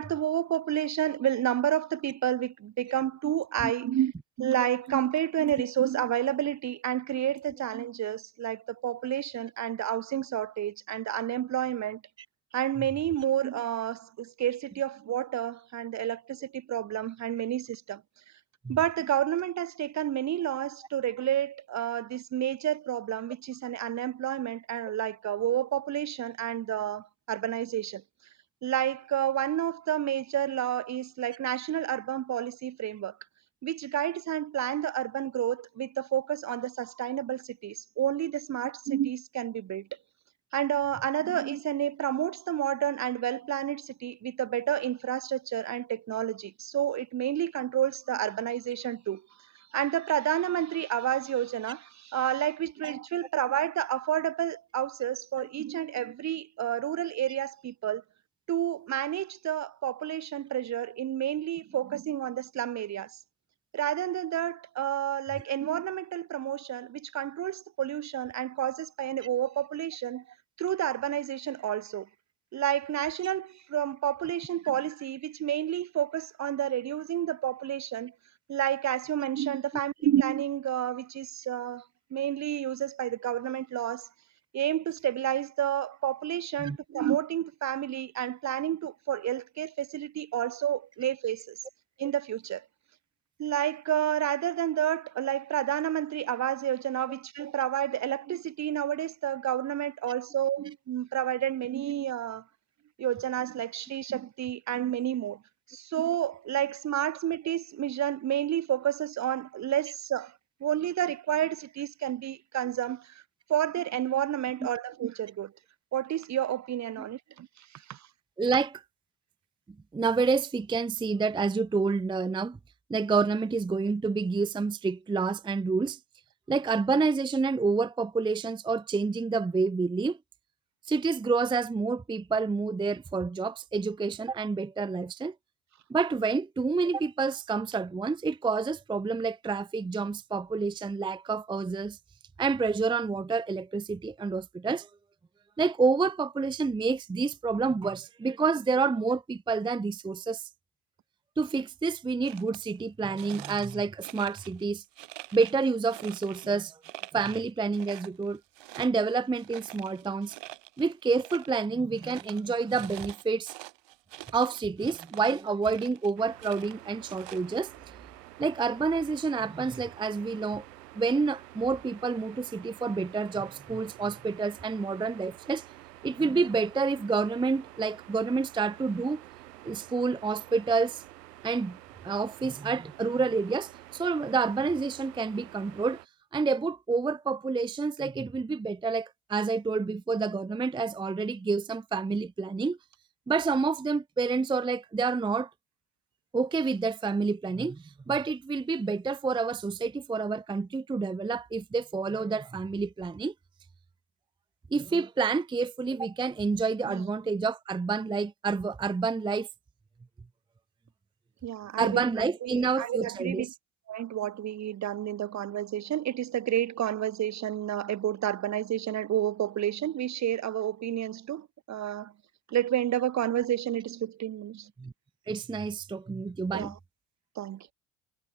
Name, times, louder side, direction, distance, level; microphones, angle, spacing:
voice 1, 0.0-4.1 4.4-12.0 12.5-18.0 18.7-28.0 28.6-33.1 33.6-39.9 40.5-49.2 49.7-58.0 58.5-63.1 63.7-70.2 70.6-72.1 72.5-78.1 78.5-81.8 82.1-84.1 84.5-91.6 92.0-92.6 93.4-102.4 103.0-105.4 105.7-110.3 110.6-113.0 113.5-115.5 115.9-117.5 117.9-118.0 206.9-207.0 211.4-212.0 212.4-213.5 213.9-222.1 222.5-224.7 226.5-226.7 227.4-227.7, right 11 dB, 35° right, 0.8 m, -30 dB
voice 2, 118.4-118.8 119.9-122.6 122.9-126.0 126.5-130.2 130.9-135.3 135.9-142.0 142.4-144.9 145.6-150.4 151.4-154.8 155.3-156.8 157.1-158.4 158.8-160.4 160.8-163.5 164.3-167.7 168.4-170.6 171.0-175.7 176.0-179.2 179.7-181.0 181.4-181.8 182.0-186.0 186.3-192.8 193.3-195.5 196.3-203.3 204.7-209.5 211.8-213.5 224.8-224.9 225.3-226.7, right 4 dB, 10° right, 0.5 m, -28 dB
sound 1, 152.1-152.6 153.2-154.7 155.0-156.6 156.8-157.5 157.7-161.6 161.9-166.1 166.4-167.8, right 19 dB, 65° right, 3.2 m, -46 dB
sound 2, 166.2-186.1, right 18 dB, 85° right, 3.7 m, -50 dB
hypercardioid pair, 80°, 47 cm